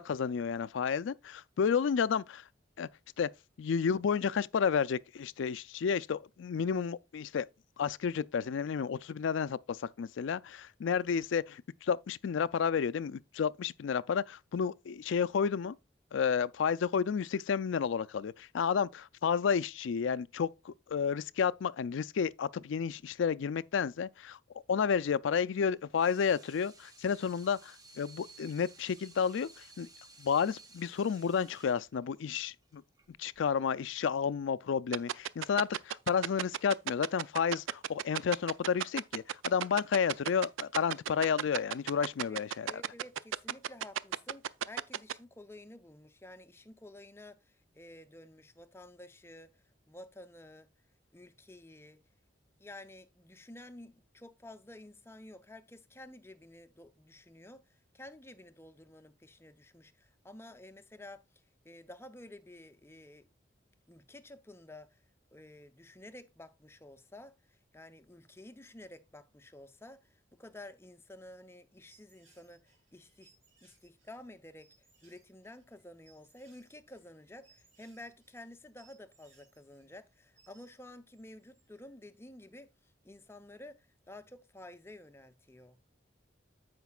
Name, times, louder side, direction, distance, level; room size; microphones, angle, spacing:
voice 1, 0.0-2.4 2.8-2.9 3.2-3.3 3.6-7.5 7.8-15.8 16.1-24.4 24.7-29.9 30.2-32.8 33.2-42.7, left 6 dB, 80° left, 0.4 m, -31 dB
Water tap faucet / Sink (filling or washing), 25.8-33.8, right 3 dB, 20° right, 0.8 m, -57 dB
sound 1, 34.9-45.1, right 9 dB, 90° right, 0.4 m, -33 dB
voice 2, 42.2-50.7 51.1-52.0 52.6-63.3 63.9-65.0 65.3-73.3 73.6-85.8, left 1 dB, 15° left, 0.5 m, -52 dB
sound 2, 71.8-80.8 81.1-81.9, right 5 dB, 40° right, 4.2 m, -67 dB
14.0 x 5.2 x 2.3 m
head